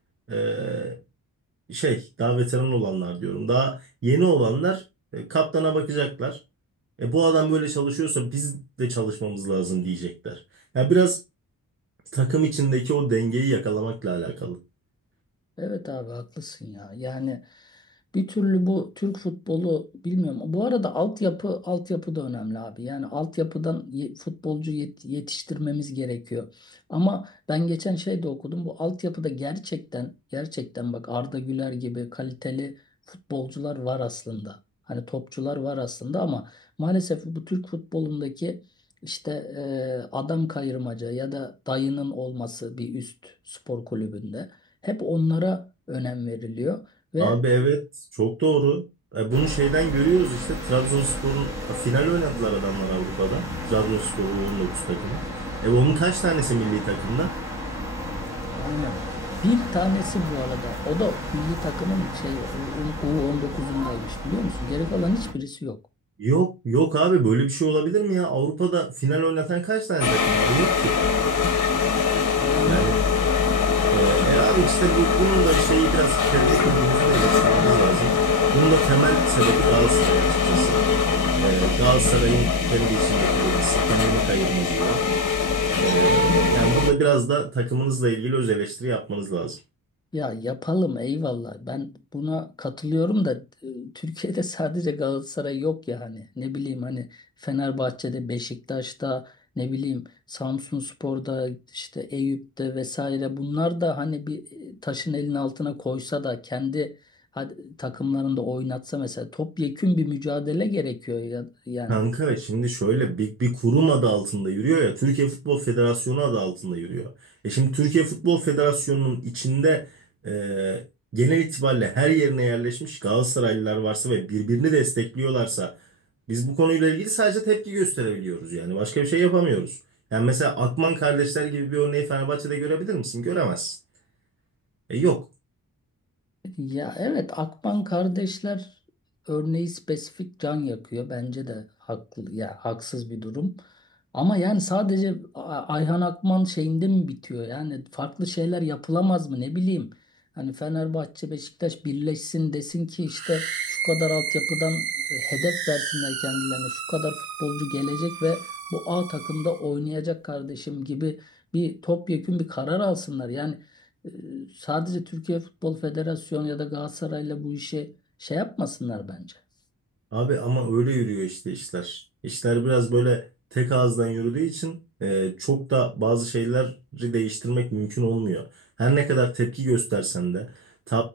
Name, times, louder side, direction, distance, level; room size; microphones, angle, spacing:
voice 1, 0.3-1.0 1.7-4.8 5.1-6.4 7.0-10.4 10.7-11.2 12.1-14.6 47.2-47.8 48.2-48.8 49.1-57.3 66.2-71.0 72.7-73.0 73.9-78.1 78.5-80.8 81.4-85.0 85.8-89.6 111.9-119.9 120.2-120.8 121.1-125.7 126.3-129.8 130.1-133.8 134.9-135.2 170.1-173.2 173.5-181.0, right 4 dB, 35° right, 0.7 m, -23 dB
voice 2, 15.6-17.8 18.1-32.7 33.1-34.6 34.9-38.6 39.0-44.5 44.8-47.4 58.5-65.8 72.4-72.9 90.1-107.0 107.3-112.1 136.4-138.7 139.3-143.6 144.1-149.9 150.4-163.6 164.0-167.9 168.2-169.3, left 3 dB, 15° left, 0.5 m, -28 dB
sound 1, 49.3-65.3, equal, 10° right, 1.5 m, -32 dB
sound 2, 70.0-86.9, left 5 dB, 60° left, 0.9 m, -21 dB
sound 3, 153.1-159.6, right 8 dB, 80° right, 0.6 m, -31 dB
4.3 x 3.7 x 3.2 m
wide cardioid pair, 130°, 35 cm